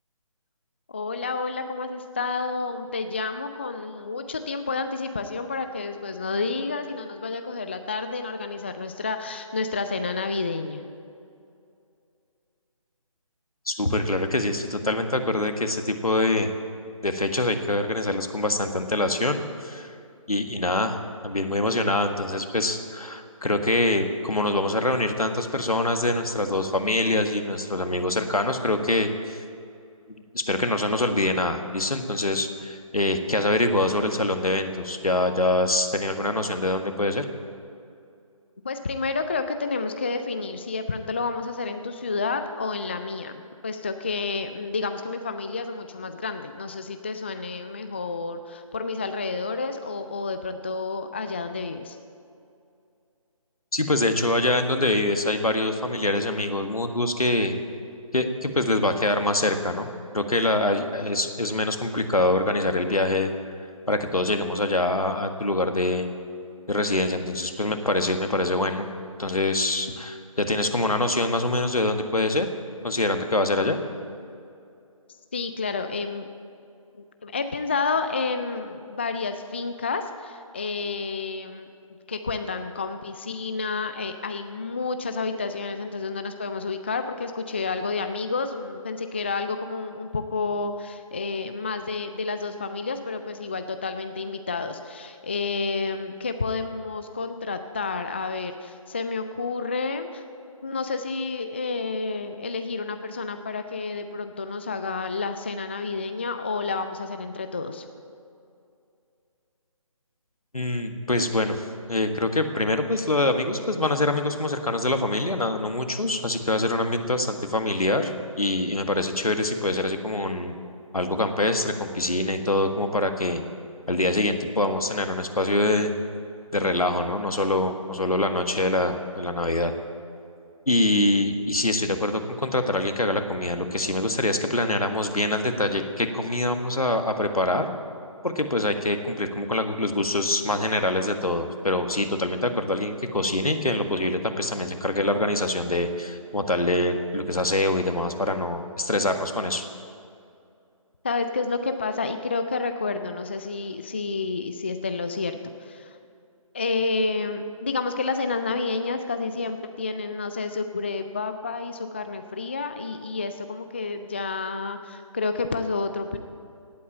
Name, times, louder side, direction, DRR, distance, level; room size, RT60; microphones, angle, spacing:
voice 1, 0.9-10.8 38.6-52.0 75.3-76.3 76.9-81.7 82.1-100.2 100.6-107.9 151.0-155.3 155.6-156.0 156.5-166.2, left 4 dB, 20° left, 8 dB, 0.4 m, -30 dB
voice 2, 13.7-16.5 17.0-19.9 20.3-29.4 30.3-37.2 53.7-57.5 58.1-59.9 60.1-63.3 63.9-66.1 66.7-68.8 69.2-72.5 72.8-73.8 110.5-111.6 111.9-120.5 120.9-123.4 123.9-125.9 126.5-129.7 130.7-137.7 138.2-149.6, left 2 dB, 85° left, 6 dB, 1.6 m, -24 dB
17.5 x 8.5 x 8.8 m, 2.5 s
figure-of-eight pair, 150°, 18 cm